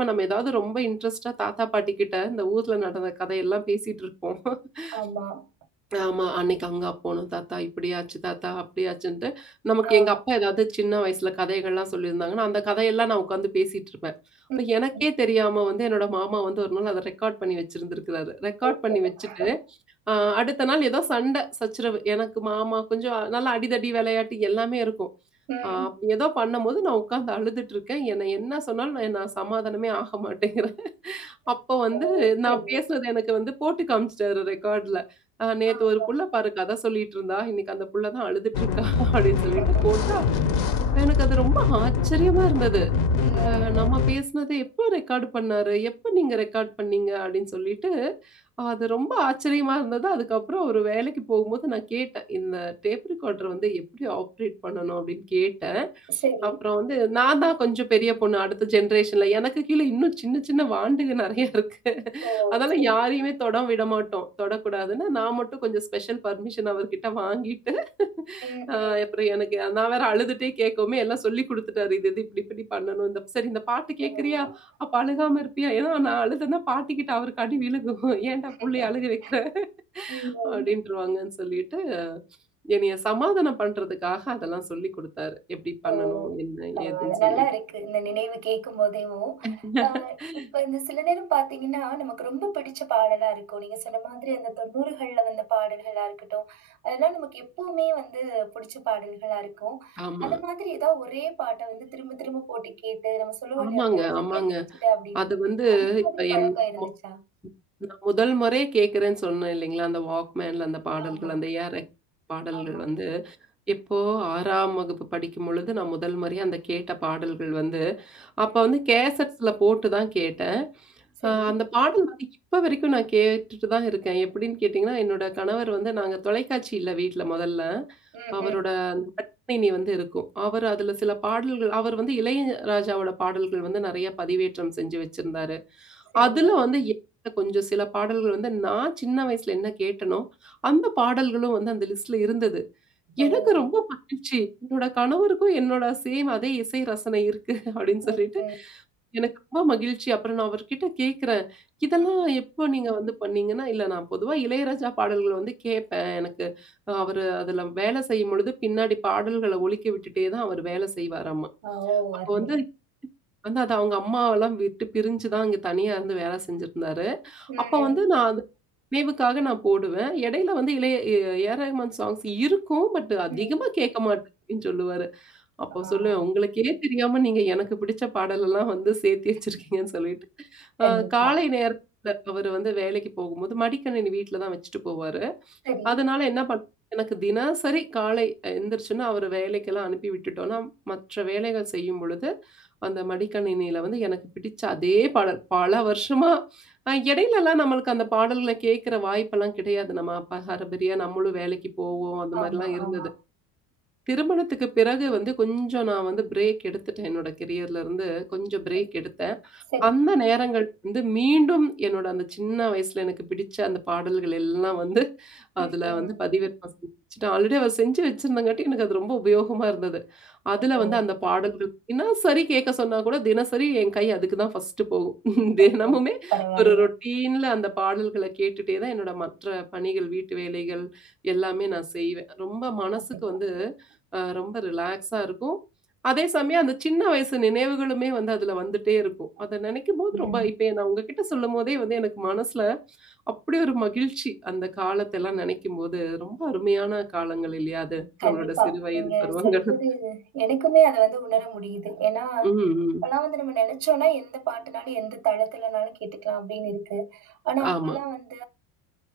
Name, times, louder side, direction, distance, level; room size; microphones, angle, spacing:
voice 1, 0.0-5.0 5.9-14.1 14.6-19.6 20.1-25.1 25.6-35.1 35.4-40.3 40.9-42.9 43.4-48.2 48.6-74.5 74.9-79.7 79.9-82.2 82.6-87.4 89.4-89.9 90.2-90.5 100.0-100.4 103.6-104.7 105.2-106.9 107.8-111.8 112.3-113.4 113.7-120.7 121.2-122.2 122.5-127.9 128.3-129.1 129.5-136.9 137.4-142.7 143.2-143.8 144.1-148.3 148.6-148.8 149.1-151.5 151.8-161.5 162.3-162.6 163.4-168.4 168.9-174.2 174.5-175.3 175.6-181.7 182.0-185.3 185.9-186.6 186.9-192.4 192.8-203.1 204.1-216.7 217.1-233.7 234.1-235.6 236.0-249.7 252.4-253.1 257.6-258.0, right 4 dB, ahead, 0.3 m, -25 dB
voice 2, 4.9-5.4 9.8-10.2 14.5-14.6 14.9-15.0 18.6-19.5 25.5-25.9 31.9-32.8 35.7-36.1 39.6-39.9 43.2-43.9 56.1-56.6 62.2-63.0 68.4-69.0 74.0-74.5 78.6-79.3 80.1-80.7 85.8-86.4 86.8-104.4 104.8-105.3 105.7-107.2 111.0-111.4 112.5-112.9 121.2-121.6 128.1-128.6 136.1-136.5 143.2-143.7 148.0-148.5 152.0-152.1 161.6-162.6 167.5-168.0 173.3-173.6 175.8-176.2 180.8-181.3 185.7-186.0 202.3-203.1 208.7-208.9 209.7-209.9 215.6-216.2 220.7-221.0 225.6-226.0 226.3-226.8 233.0-233.2 240.1-240.5 248.2-252.5 253.0-258.4, right 9 dB, 40° right, 0.6 m, -28 dB
sound 1, 38.5-44.2, left 5 dB, 55° left, 0.7 m, -22 dB
4.1 x 2.8 x 4.8 m
supercardioid pair, 105°, 48 cm